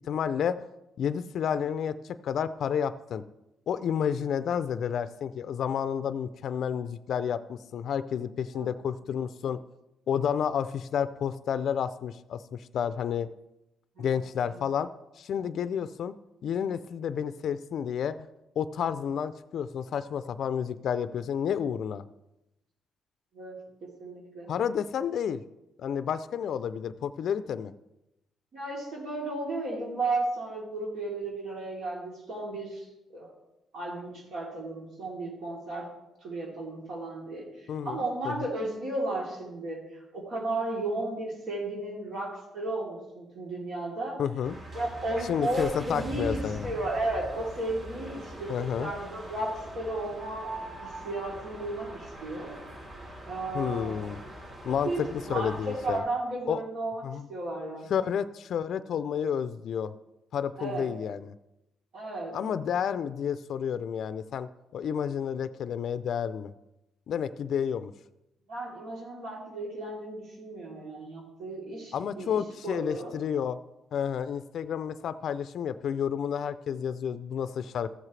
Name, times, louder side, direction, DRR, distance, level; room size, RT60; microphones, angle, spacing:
voice 1, 0.1-0.6 1.0-3.2 3.7-9.6 10.1-13.3 14.0-14.9 15.2-16.1 16.4-18.2 18.6-22.0 24.5-25.4 25.8-27.7 37.7-38.3 44.2-44.6 45.3-46.7 48.5-48.9 53.5-54.2 54.6-56.0 56.5-56.6 57.0-57.3 57.9-59.9 60.3-61.3 62.3-66.5 67.1-67.9 71.9-73.6 73.9-77.9, left 8 dB, 65° left, 13 dB, 0.4 m, -30 dB
voice 2, 23.3-24.5 28.5-32.9 33.1-33.3 33.7-35.9 36.2-44.2 44.7-50.5 50.8-52.6 53.2-54.1 54.6-57.0 57.3-57.9 60.6-60.9 61.9-62.4 68.5-73.2, right 2 dB, 70° right, -3 dB, 3.2 m, -34 dB
sound 1, 44.4-56.0, right 1 dB, 50° right, 2.9 m, -44 dB
sound 2, 45.4-49.7, equal, 25° right, 1.9 m, -43 dB
14.0 x 7.4 x 3.3 m, 0.93 s
cardioid pair, 90°, 0 cm